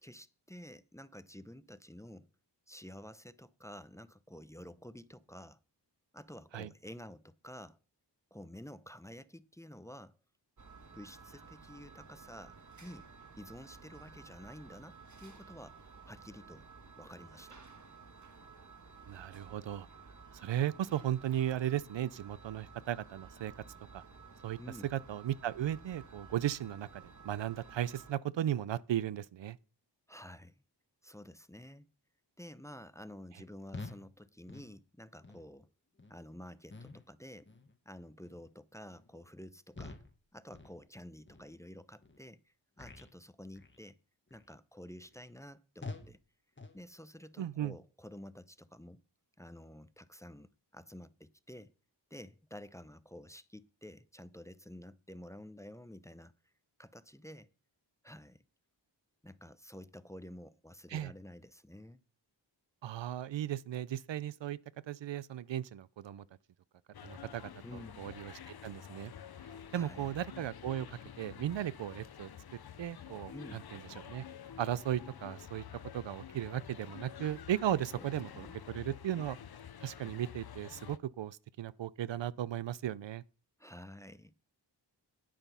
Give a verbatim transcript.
決してなんか自分たちの幸せとか、なんかこう喜びとか、あとはこうはい。笑顔とか、こう目の輝きっていうのは、物質的豊かさに依存してるわけじゃないんだなっていうことは、はっきりと分かりました。なるほど。それこそ本当にあれですね、地元の方々の生活とか、そういったうん。姿を見た上で、こうご自身の中で学んだ大切なことにもなっているんですね。はい。そうですね。で、まあ、あの、自分はその時に、なんかこう、あの、マーケットとかで、あの、ブドウとか、こう、フルーツとか、あとはこう、キャンディーとかいろいろ買って、あ、ちょっとそこに行って、なんか交流したいなって思って。で、そうすると、うんうん。こう、子供たちとかも、あの、たくさん集まってきて、で、誰かがこう仕切って、ちゃんと列になってもらうんだよ、みたいな形で、はい。なんかそういった交流も忘れらええ。れないですね。ああ、いいですね。実際にそういった形で、その現地の子供たちとか、かあの、方々とうん。交流をしていたんですね。でもこう、はい。誰かが声をかけて、みんなでこう列を作って、こう、なんてうん。言うんでしょうね、争いとかそういったことが起きるわけでもなく、笑顔でそこでも受け取れるっていうのは、確かに見ていてすごくこう素敵な光景だなと思いますよね。はい。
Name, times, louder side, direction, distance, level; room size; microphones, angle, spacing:
voice 1, 0.0-2.3 2.7-5.6 6.1-7.8 8.3-10.2 10.9-13.1 13.4-15.8 16.1-16.7 17.0-17.7 24.6-24.9 30.1-30.6 31.0-31.9 32.4-35.7 36.1-37.5 37.9-40.0 40.3-44.0 44.3-46.2 46.7-49.0 49.4-51.7 52.1-56.3 56.8-57.5 58.0-58.4 59.2-62.0 67.6-68.0 69.7-70.1 73.3-73.6 77.9-78.1 78.3-78.5 83.6-84.3, left 1 dB, 5° left, 0.6 m, -50 dB
sound 1, 10.6-28.1, right 4 dB, 40° right, 1.4 m, -54 dB
voice 2, 19.1-19.9 20.3-23.6 23.9-24.0 24.4-24.6 24.9-29.6 47.4-47.7 60.9-61.1 62.8-64.6 64.9-66.2 67.0-67.5 68.0-69.1 69.7-72.3 72.8-74.2 74.6-75.6 75.9-79.4 79.8-83.2, right 11 dB, 80° right, 0.5 m, -36 dB
sound 2, 33.7-34.1 34.4-34.7 35.2-35.5 36.0-36.2 36.7-37.1 37.5-37.8 38.2-38.5 39.0-39.2 39.7-40.2 40.5-40.8 41.3-41.4 42.0-42.2 42.8-43.2 43.5-43.8 44.3-44.5 45.1-45.2 45.8-46.2 46.6-46.8, left 3 dB, 25° left, 1.5 m, -48 dB
sound 3, 66.9-81.0, left 9 dB, 60° left, 0.7 m, -49 dB
10.5 x 7.1 x 5.6 m
wide cardioid pair, 65°, 43 cm